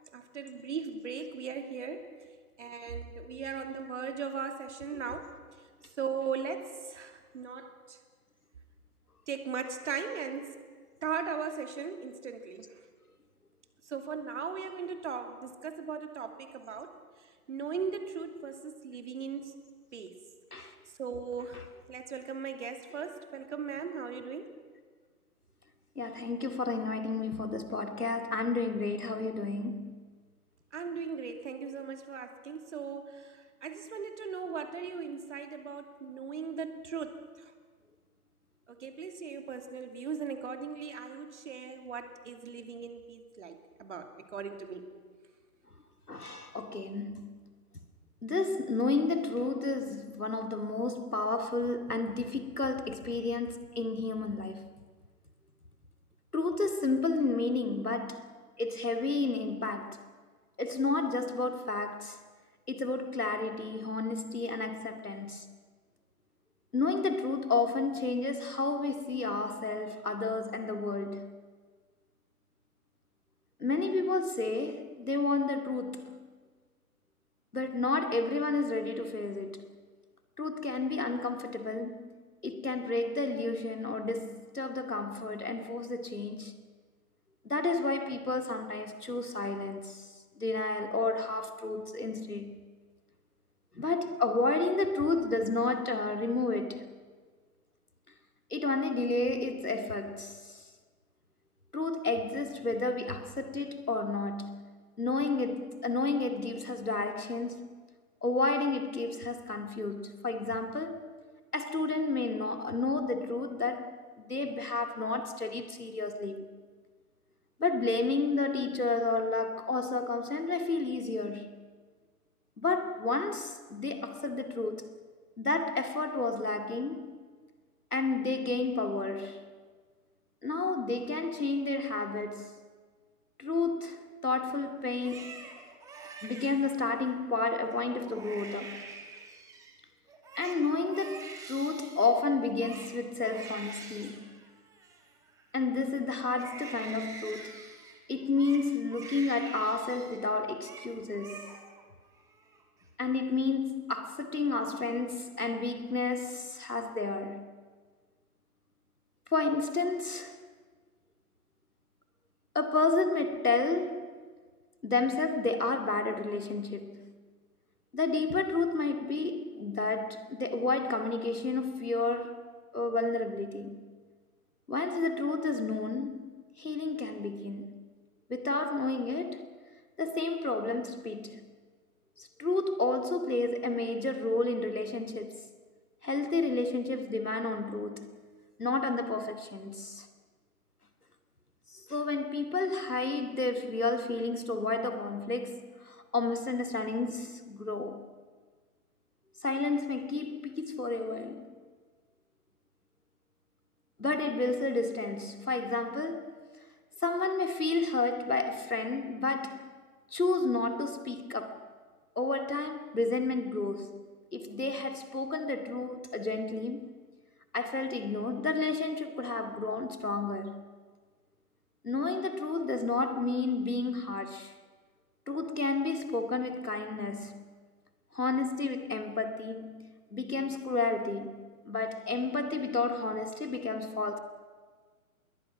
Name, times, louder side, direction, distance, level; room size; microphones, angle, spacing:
voice 1, 0.1-2.2 2.6-5.3 6.0-8.0 9.3-10.5 11.0-12.8 13.9-19.5 19.9-20.2 20.6-20.7 21.0-24.5 30.7-37.5 38.7-44.9, right 6 dB, 50° right, 2.8 m, -38 dB
voice 2, 26.0-30.0 46.1-47.4 48.2-54.7 56.3-58.3 58.6-60.0 60.6-62.2 62.7-65.5 66.7-71.3 73.6-76.3 77.5-79.7 80.4-86.5 87.4-90.1 90.4-92.5 93.7-97.0 98.5-100.6 101.7-104.7 105.0-107.8 108.2-111.1 111.5-116.5 117.6-121.6 122.6-124.9 125.4-127.2 127.9-129.4 130.4-132.6 133.4-135.5 136.2-138.9 140.4-144.4 145.5-147.7 148.1-151.6 153.0-157.5 159.3-160.4 162.5-164.1 164.8-167.1 167.9-172.5 172.7-173.8 174.7-177.7 178.3-179.5 180.0-181.4 182.2-185.5 186.0-188.1 188.6-190.1 191.7-198.1 199.4-201.6 204.0-206.3 207.0-209.7 210.1-211.6 212.2-217.0 217.5-220.6 221.8-224.5 225.3-227.4 228.1-234.2, left 3 dB, 90° left, 2.4 m, -31 dB
Crying sobbing, 134.9-137.2 137.7-137.8 138.1-139.8 140.1-145.8 146.3-150.2 150.5-150.9 151.1-151.9 152.2-152.8, right 4 dB, 5° right, 1.6 m, -46 dB
27.0 x 22.0 x 6.0 m
figure-of-eight pair, 135°, 44 cm